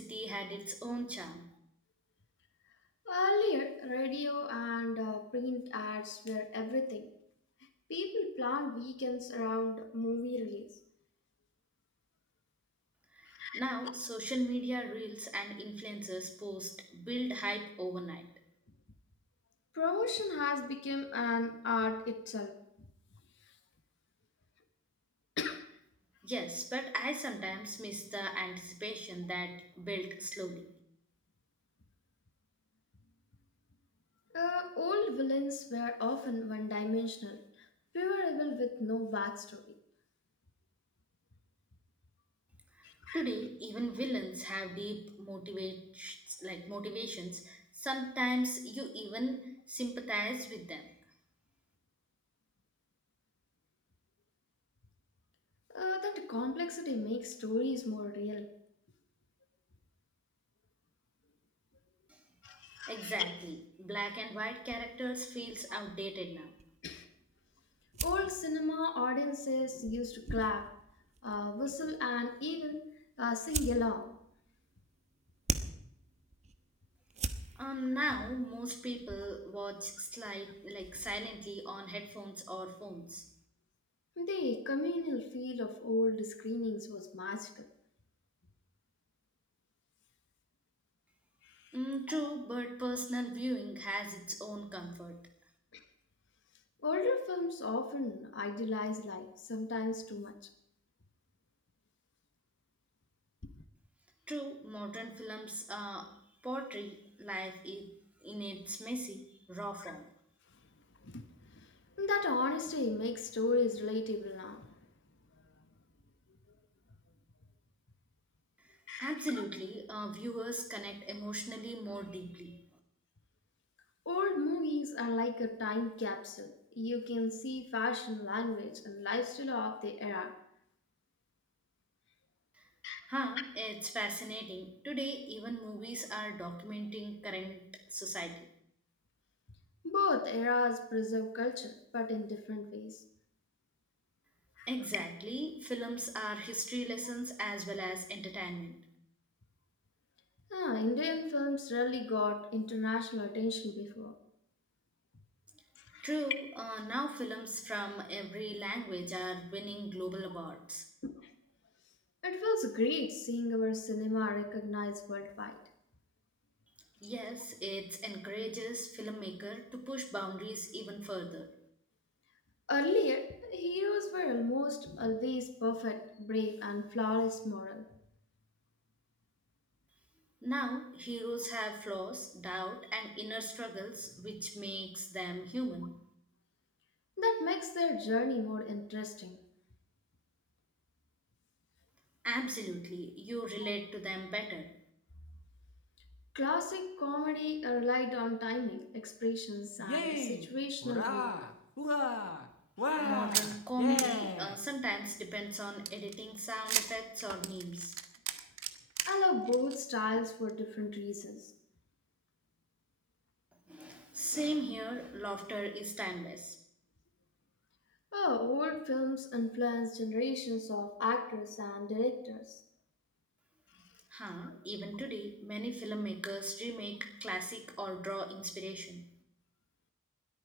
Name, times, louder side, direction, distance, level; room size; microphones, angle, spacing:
voice 1, 0.0-1.5 13.1-18.2 26.2-30.6 42.8-49.4 49.7-50.9 62.5-62.6 62.9-66.5 77.6-83.2 91.7-95.2 104.3-106.1 106.4-107.9 108.2-110.1 119.0-122.6 133.1-138.5 144.7-148.8 156.0-160.8 167.0-171.5 180.4-185.9 192.2-194.7 203.0-207.9 213.7-216.6 224.1-229.1, right 1 dB, 5° right, 2.2 m, -39 dB
voice 2, 3.0-7.1 7.9-10.7 13.3-13.6 19.7-22.6 25.4-25.7 34.3-37.4 37.9-39.6 42.8-43.2 55.7-58.5 62.4-63.3 65.7-65.8 66.8-67.1 68.0-70.7 71.2-72.8 73.2-74.1 78.1-78.2 84.2-87.7 92.1-92.2 96.8-100.4 109.8-109.9 111.0-111.2 111.6-111.7 112.0-114.7 118.9-119.4 124.1-130.4 132.8-133.0 139.8-143.0 144.6-144.7 150.5-154.2 155.9-156.1 161.0-161.3 162.2-165.6 172.7-177.9 187.2-189.4 196.3-201.5 202.9-203.0 209.1-211.5 218.1-222.6 224.5-224.6, left 3 dB, 60° left, 1.3 m, -34 dB
sound 1, 64.6-81.5, right 4 dB, 35° right, 1.0 m, -45 dB
Cheering, 199.8-200.5 200.8-201.5 201.8-202.4 202.8-204.6, left 3 dB, 75° left, 1.5 m, -34 dB
sound 2, 203.3-203.5 204.0-204.1 205.9-209.1 209.4-209.8 210.2-210.3 210.5-210.6, right 11 dB, 80° right, 1.3 m, -35 dB
20.5 x 13.5 x 4.9 m
head